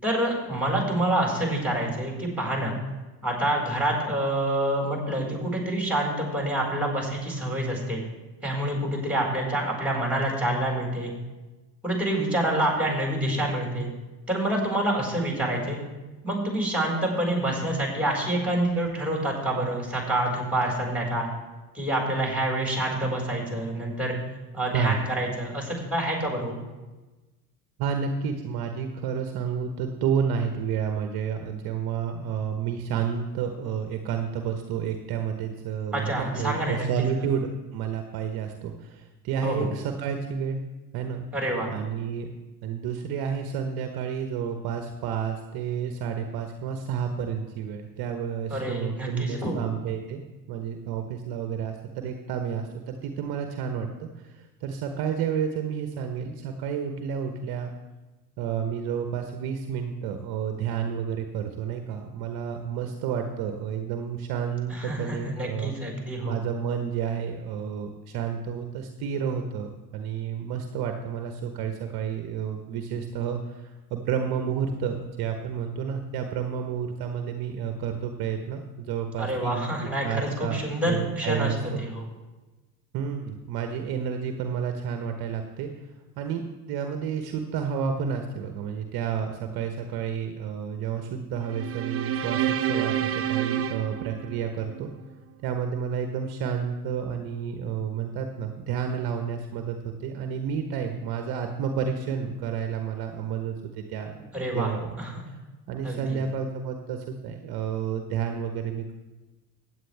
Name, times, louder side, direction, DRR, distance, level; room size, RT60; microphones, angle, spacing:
voice 1, 0.0-2.7 3.2-8.0 8.4-11.1 11.8-13.9 14.3-15.8 16.2-21.3 21.7-24.1 24.5-26.6 35.9-36.9 39.4-39.7 41.3-41.7 48.5-49.6 64.7-66.4 79.2-82.0 104.3-104.7 105.0-105.2 105.8-106.2, right 1 dB, 5° right, -1 dB, 4.6 m, -27 dB
voice 2, 27.8-40.6 40.9-41.2 41.7-42.3 42.6-50.2 50.5-57.7 58.4-65.7 66.2-79.7 80.0-80.6 80.9-81.8 82.9-85.7 86.2-86.4 86.7-94.9 95.4-104.9 105.7-108.9, right 7 dB, 50° right, 5 dB, 1.1 m, -30 dB
sound 1, 91.5-94.9, right 10 dB, 30° right, 0.8 m, -29 dB
15.5 x 9.4 x 3.4 m, 1.1 s
hypercardioid pair, 75°, 48 cm